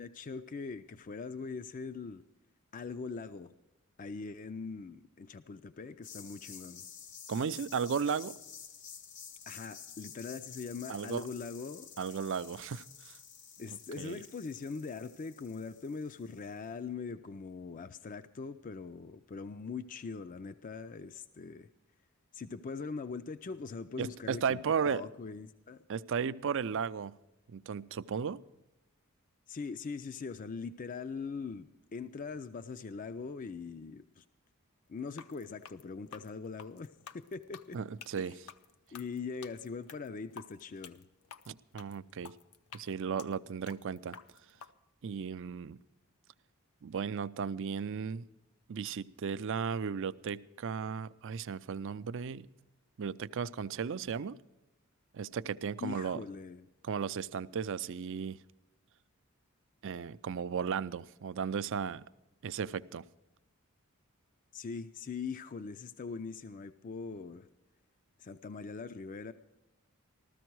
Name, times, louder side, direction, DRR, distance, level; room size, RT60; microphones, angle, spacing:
voice 1, 0.0-2.2 2.7-3.5 4.0-6.8 9.5-11.9 13.6-21.7 22.3-25.8 29.5-34.2 34.9-37.8 38.2-38.3 38.9-41.0 55.8-56.7 64.5-67.5 68.2-69.3, left 5 dB, 35° left, 10 dB, 0.4 m, -42 dB
sound 1, 6.0-16.5, left 7 dB, 55° left, 0.9 m, -51 dB
voice 2, 7.3-8.4 10.9-11.3 12.0-13.2 13.7-14.2 24.0-25.0 25.9-27.1 27.5-28.4 37.7-38.3 41.5-42.3 42.7-44.2 45.0-45.8 46.8-48.2 48.7-52.5 53.0-54.4 55.1-56.2 56.8-58.4 59.8-62.0 62.4-63.0, right 6 dB, 60° right, 15 dB, 0.4 m, -35 dB
sound 2, 35.1-44.7, left 7 dB, 85° left, 0.6 m, -51 dB
14.5 x 13.5 x 4.6 m, 1.0 s
head